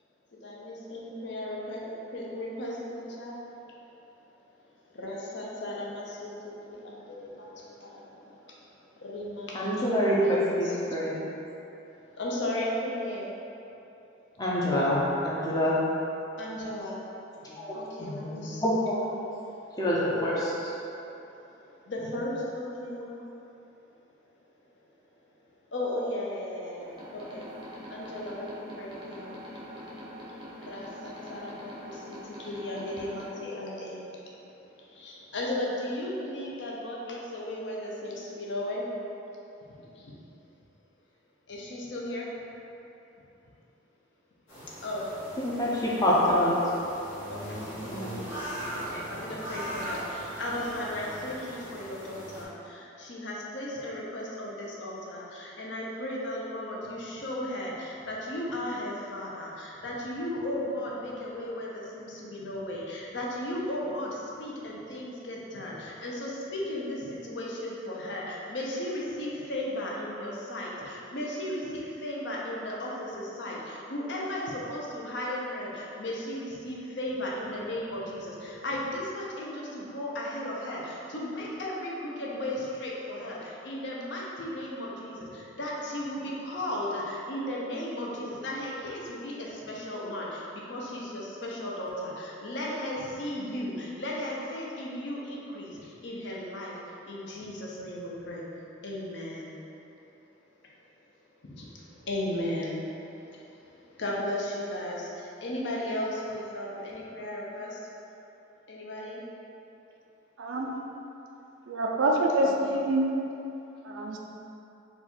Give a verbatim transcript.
Did I miss any prayer request, request in the chat? Rasatara masotiki andere batukarama. Angela requested prayer. I'm sorry, I couldn't hear. Angela, Angela. Angela. Okay, let me see. She was the first. The first, okay. Oh, oh yeah, yeah, yeah, yeah, yeah. Okay. Angela, let me pray for you. Rasatara makusitiki andere mate ade. Angela, do you believe that God makes a way where there seems to be no way? Is she still here? Oh. Seems like she popped out. Okay, I'm going to pray for her. Abba Father, I thank you for your daughter. She has placed a request on this altar, and I pray that, Lord, you show her that you are her Father, that you, oh God, make a way where there seems to be no way, that you, oh God, speak and things get done. And so speak in this situation for her. May she receive favor in your sight. May she receive favor in the office's sight. Whoever is supposed to hire her, may she receive favor in the name of Jesus. I dispatch angels to go ahead of her to make every crooked way straight for her in the mighty name of Jesus, that she will be called in the name of Jesus, that her case will be a special one because she's your special daughter. Let her see you. Let her faith in you increase in her life. In Jesus' name we pray. Amen. Amen. God bless you guys. Anybody else with um any prayer request? Anybody? Um, yeah, Prophetess Okay. Nikki. Um,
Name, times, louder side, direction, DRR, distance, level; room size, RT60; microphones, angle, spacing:
voice 1, 0.4-3.3 5.0-7.0 7.2-7.5 7.9-8.0 9.0-10.8 12.2-13.3 16.4-17.0 17.7-18.8 20.1-20.2 20.6-20.7 21.9-23.2 25.7-27.4 27.9-29.4 30.7-31.9 32.5-34.0 35.0-38.8 41.5-42.3 44.8-45.0 45.5-45.6 47.3-47.6 48.7-67.0 67.2-85.1 85.6-90.4 90.7-95.7 96.0-96.7 97.1-98.4 98.8-99.5 102.1-102.8 104.0-105.0 105.4-107.7 108.7-109.2 112.4-112.8, left 1 dB, 60° left, -4 dB, 0.7 m, -35 dB
voice 2, 9.5-11.2 14.4-15.7 17.4-19.0 19.8-20.3 45.4-46.6 47.8-48.1, equal, 20° left, -6 dB, 0.5 m, -26 dB
sound 1, 26.8-33.3, equal, 25° right, 0.6 m, -43 dB
sound 2, 44.5-52.4, equal, 80° left, 1.2 m, -39 dB
voice 3, 110.4-110.7 111.7-113.1 113.8-114.2, right 1 dB, 75° right, 0 dB, 0.4 m, -26 dB
4.1 x 2.3 x 4.3 m, 2.9 s
head